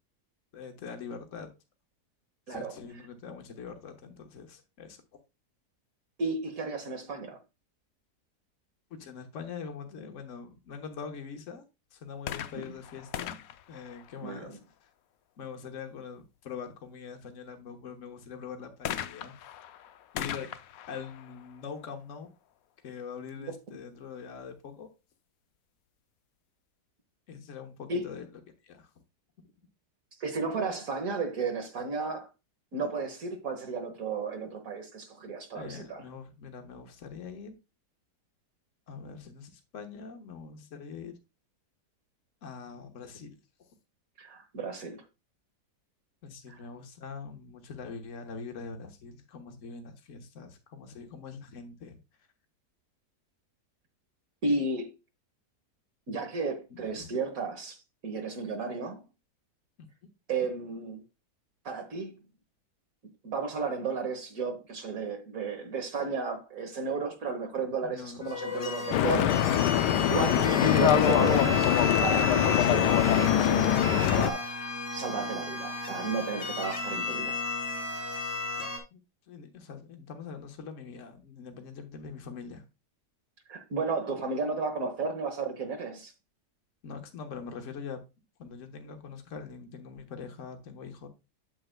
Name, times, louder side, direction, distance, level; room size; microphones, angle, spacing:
voice 1, 0.5-1.5 2.5-5.0 8.9-11.6 11.9-13.4 13.7-14.9 15.4-19.4 19.8-20.5 20.9-22.3 22.8-24.9 27.3-28.9 35.5-37.6 38.9-41.2 42.4-43.7 46.2-52.0 56.7-57.1 67.8-68.3 78.6-79.0 79.3-82.6 86.8-88.0 88.4-91.1, left 6 dB, 50° left, 1.4 m, -43 dB
voice 2, 6.2-7.4 12.5-12.6 14.2-14.6 27.9-28.0 30.2-32.3 32.7-36.0 44.2-45.0 54.4-54.9 56.1-57.8 58.0-59.0 60.3-61.0 61.6-62.1 63.2-69.3 70.1-71.7 72.0-74.7 74.9-77.4 83.5-86.1, right 4 dB, 55° right, 1.6 m, -33 dB
sound 1, 12.2-14.8 18.8-22.5 23.3-23.4, left 11 dB, 70° left, 0.9 m, -40 dB
sound 2, 68.2-78.8, left 3 dB, 35° left, 1.4 m, -34 dB
Stream / Boat Water vehicle, 68.9-74.3, left 11 dB, 90° left, 1.2 m, -23 dB
8.8 x 7.5 x 2.2 m
omnidirectional pair, 1.8 m